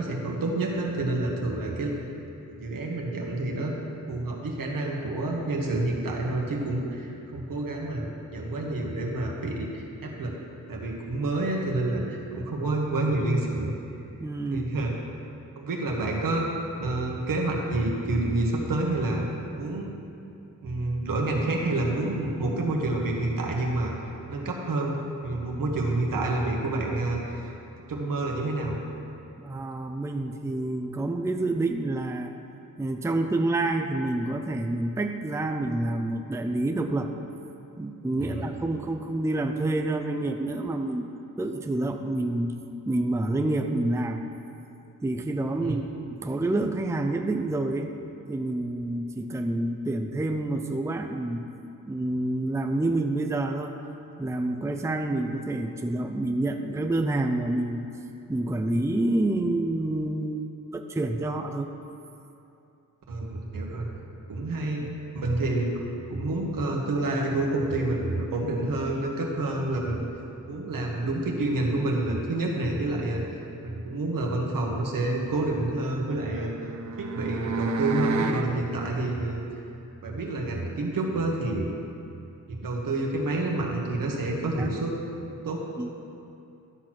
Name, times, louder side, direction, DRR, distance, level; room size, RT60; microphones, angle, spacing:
voice 1, 0.0-2.0 2.6-3.7 4.1-10.3 10.7-13.7 14.5-14.9 15.6-16.5 16.8-19.2 19.6-19.9 20.6-23.9 24.3-27.5 27.9-28.8 38.2-38.4 45.6-45.7 63.1-63.8 64.3-64.9 65.1-65.6 66.1-70.0 70.5-73.2 73.6-76.5 77.0-79.4 80.0-81.7 82.5-84.9 85.4-85.6, right 2 dB, 80° right, -1 dB, 1.4 m, -28 dB
voice 2, 14.2-14.7 29.4-32.3 32.8-37.1 37.8-41.1 41.4-42.6 42.9-44.2 45.0-45.8 46.1-47.9 48.3-51.4 51.9-53.8 54.2-57.9 58.3-60.4 60.7-61.7 64.8-64.9 84.6-84.8 85.8-85.9, right 2 dB, 10° right, 5 dB, 0.5 m, -28 dB
sound 1, 75.9-78.5, right 3 dB, 60° right, 0.7 m, -31 dB
12.0 x 4.5 x 6.1 m, 2.7 s
cardioid pair, 85°, 33 cm